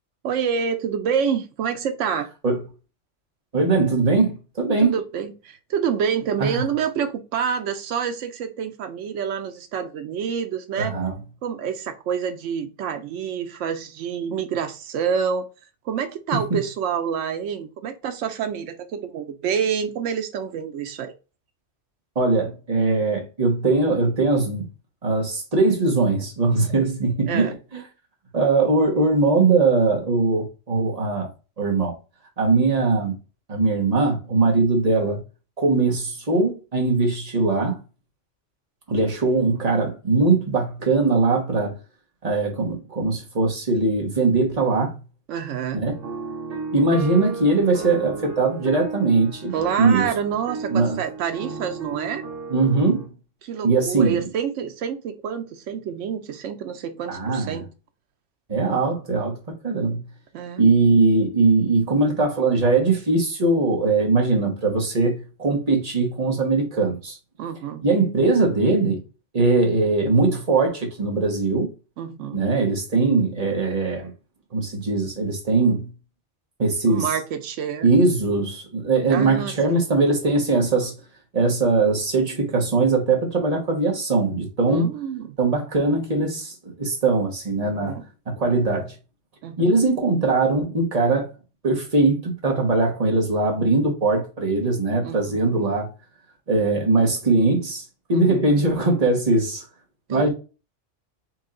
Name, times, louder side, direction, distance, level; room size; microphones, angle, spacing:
voice 1, 0.2-2.3 4.8-11.0 11.4-15.5 15.9-21.1 27.3-27.5 45.3-45.8 49.5-52.2 53.4-57.7 60.3-60.7 67.4-67.8 72.0-72.4 76.9-77.9 79.1-79.8 84.7-85.3 87.6-88.0 89.4-89.7 95.0-95.4 98.1-98.4 100.1-100.3, right 7 dB, 90° right, 1.0 m, -27 dB
voice 2, 3.5-5.0 6.4-6.6 10.8-11.1 16.3-16.4 22.1-24.7 25.0-27.8 28.3-31.3 31.6-31.9 32.4-33.1 33.5-35.2 35.6-37.8 38.9-41.8 42.2-45.0 45.7-46.0 46.7-50.0 50.7-51.0 52.5-53.0 53.6-54.2 57.1-57.6 58.5-59.4 59.6-60.0 60.6-67.2 67.8-69.0 69.3-71.7 72.3-74.1 74.5-75.9 76.6-77.1 77.8-80.9 81.3-84.9 85.4-88.9 89.6-91.3 91.6-95.9 96.5-99.7 100.1-100.3, right 3 dB, 35° right, 1.4 m, -21 dB
sound 1, 45.8-53.1, right 4 dB, 75° right, 1.5 m, -34 dB
4.5 x 2.7 x 3.7 m
omnidirectional pair, 1.2 m